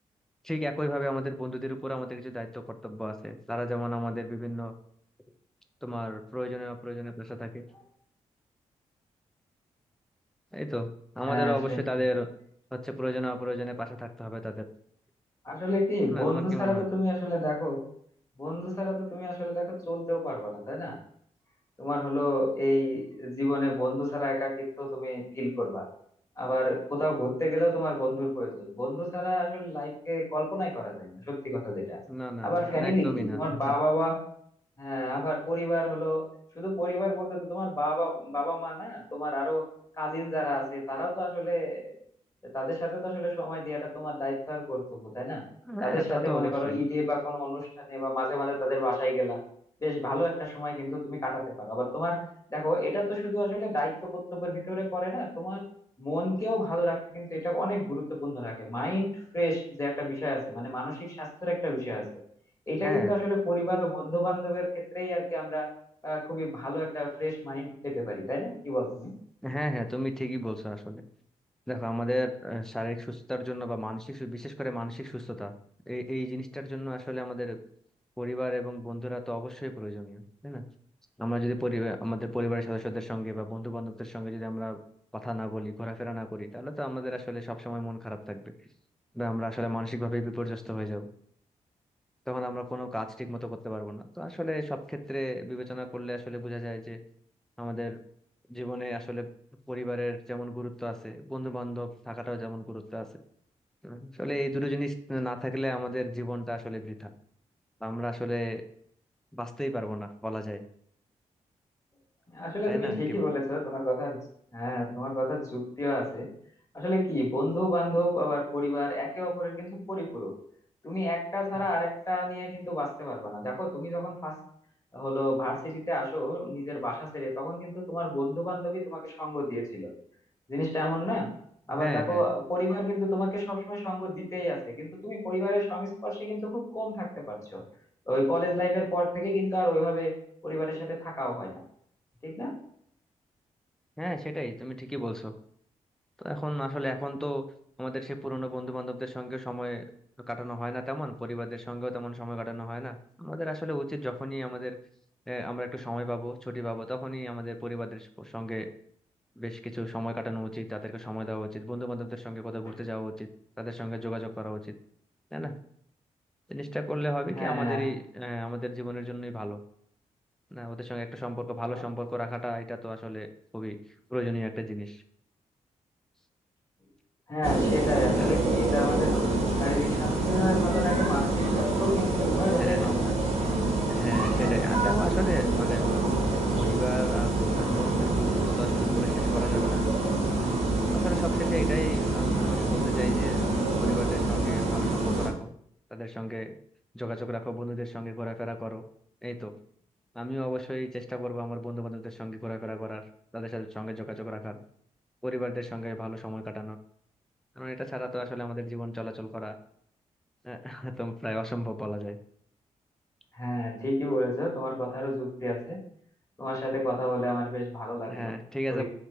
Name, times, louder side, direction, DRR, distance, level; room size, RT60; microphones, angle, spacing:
voice 1, 0.4-4.7 5.8-7.6 10.5-10.9 11.2-12.3 12.7-14.6 16.1-16.9 32.1-33.7 45.6-46.8 62.8-63.1 69.4-71.0 71.7-75.5 75.9-77.6 78.2-80.6 81.2-84.8 85.1-88.5 89.1-91.1 92.3-97.0 97.6-98.0 98.5-99.3 99.7-103.1 103.8-107.1 107.8-108.6 109.3-110.6 112.7-113.2 131.7-132.3 144.0-145.3 146.2-147.4 147.8-149.8 150.3-154.8 155.3-158.7 159.4-163.3 163.6-164.7 165.3-165.5 166.5-169.6 170.5-173.3 173.5-173.8 174.1-175.0 178.2-178.4 182.5-182.9 183.9-185.8 186.5-189.8 190.9-193.5 193.8-195.5 195.9-196.6 196.9-198.8 199.2-199.5 200.1-203.0 203.3-204.6 205.2-206.8 207.6-209.6 210.4-212.2 218.1-218.8, equal, 5° left, 6 dB, 0.5 m, -34 dB
voice 2, 11.2-12.0 15.4-17.8 18.4-20.9 21.8-25.8 26.4-32.0 32.4-34.2 34.8-36.3 36.5-39.7 40.0-42.0 42.4-45.4 45.8-49.4 49.8-52.2 52.5-55.6 56.0-62.0 62.7-65.7 66.0-69.1 112.3-114.2 114.5-116.3 116.7-120.3 120.8-124.3 124.9-129.9 130.5-131.3 131.7-137.6 138.1-140.1 140.4-141.6 142.2-142.6 167.4-167.9 171.6-171.8 177.3-183.1 183.4-183.5 184.3-184.6 213.3-215.8 216.4-218.3 218.7-218.8, left 1 dB, 20° left, -2 dB, 1.5 m, -30 dB
sound 1, 177.4-195.3, right 2 dB, 50° right, 1.1 m, -26 dB
3.1 x 2.8 x 3.5 m, 0.65 s
supercardioid pair, 40°, 14 cm